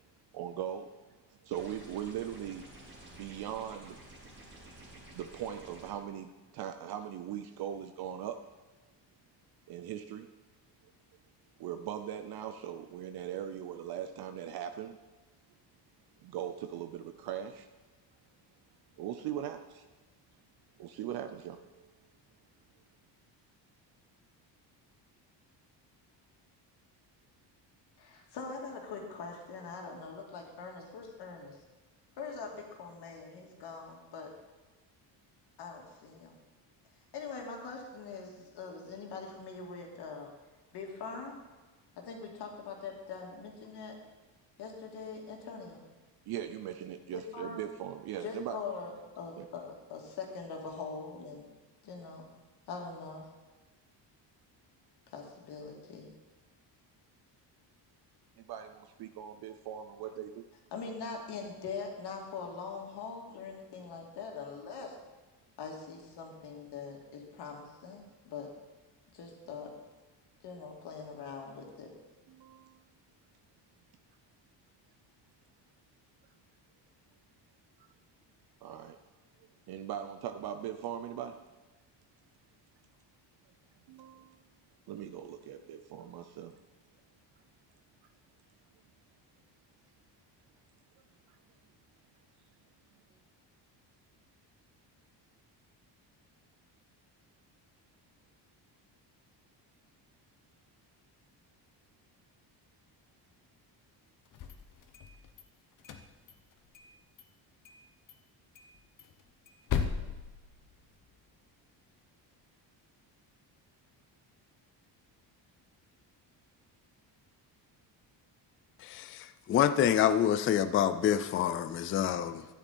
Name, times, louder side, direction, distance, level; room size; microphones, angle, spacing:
voice 1, 0.3-2.7 3.1-4.0 4.6-4.7 5.1-8.5 9.7-10.3 11.6-15.0 16.2-17.7 19.0-19.8 20.8-21.9 46.3-48.6 49.4-49.5 58.4-60.4 72.3-72.8 78.6-79.0 79.7-81.4 83.9-84.4 84.9-86.6 91.3-91.4, right 10 dB, 60° right, 0.6 m, -40 dB
sound 1, 1.5-5.9, right 1 dB, 25° right, 2.6 m, -52 dB
voice 2, 28.0-31.6 32.2-34.3 35.6-36.4 37.1-40.3 40.7-41.4 42.0-44.0 44.6-45.8 47.1-47.6 48.2-51.5 51.8-52.3 52.7-53.2 55.1-56.1 60.7-65.0 65.6-68.5 69.1-69.7 70.4-71.9, left 5 dB, 60° left, 2.5 m, -43 dB
sound 2, 104.2-105.4 105.8-106.9 107.2-107.3 107.6-107.8 108.1-108.2 108.5-111.1, left 7 dB, 45° left, 0.9 m, -37 dB
voice 3, 118.8-122.5, left 9 dB, 30° left, 0.4 m, -27 dB
12.5 x 10.0 x 4.3 m
cardioid pair, 165°, 44 cm